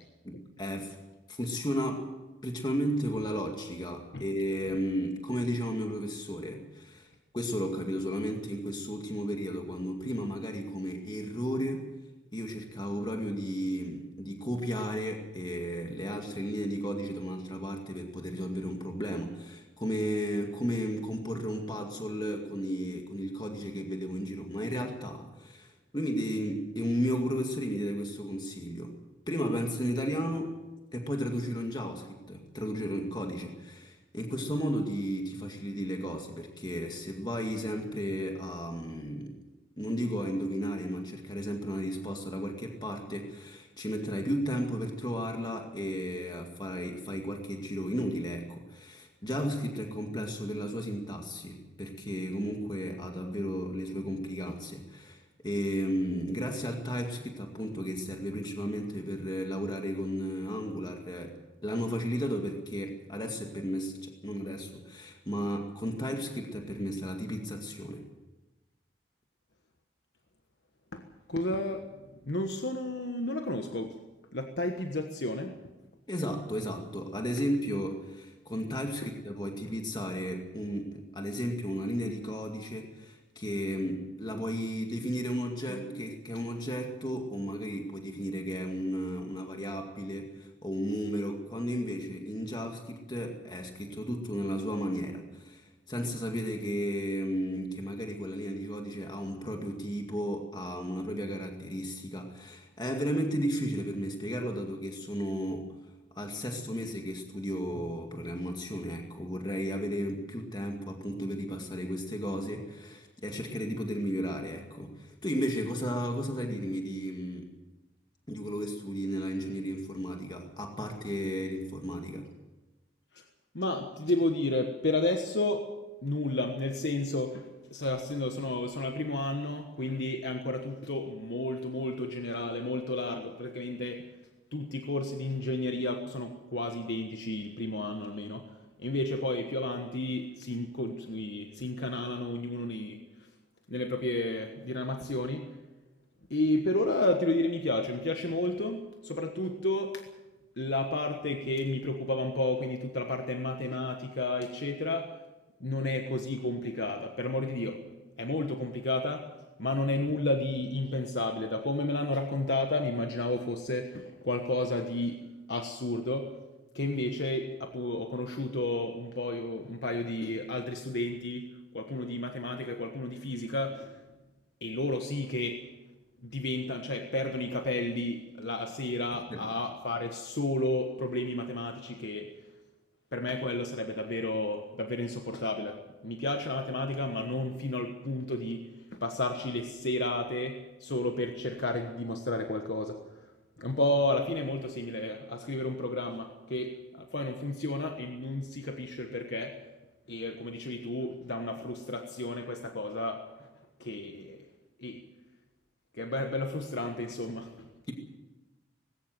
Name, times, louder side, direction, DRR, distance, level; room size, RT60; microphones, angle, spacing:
voice 1, 0.2-1.0 1.3-2.1 2.4-7.1 7.3-11.9 12.3-29.0 29.3-30.5 30.9-39.4 39.8-61.4 61.6-68.0 76.1-105.7 106.2-117.5 118.3-122.3 179.3-179.4, equal, 25° left, 3 dB, 2.1 m, -34 dB
voice 2, 70.9-73.9 74.3-75.5 123.1-123.2 123.5-125.7 126.0-134.1 134.5-138.5 138.8-143.0 143.7-145.5 146.3-150.0 150.6-155.1 155.6-157.9 158.2-159.3 159.6-165.2 165.5-166.3 166.7-171.5 171.7-174.0 174.6-175.7 176.2-182.3 183.1-185.8 186.0-188.6 188.9-193.3 193.6-199.6 200.1-203.5 203.8-204.5 204.8-205.0 205.9-207.7, left 2 dB, 75° left, 5 dB, 1.3 m, -32 dB
20.0 x 17.0 x 7.9 m, 1.1 s
head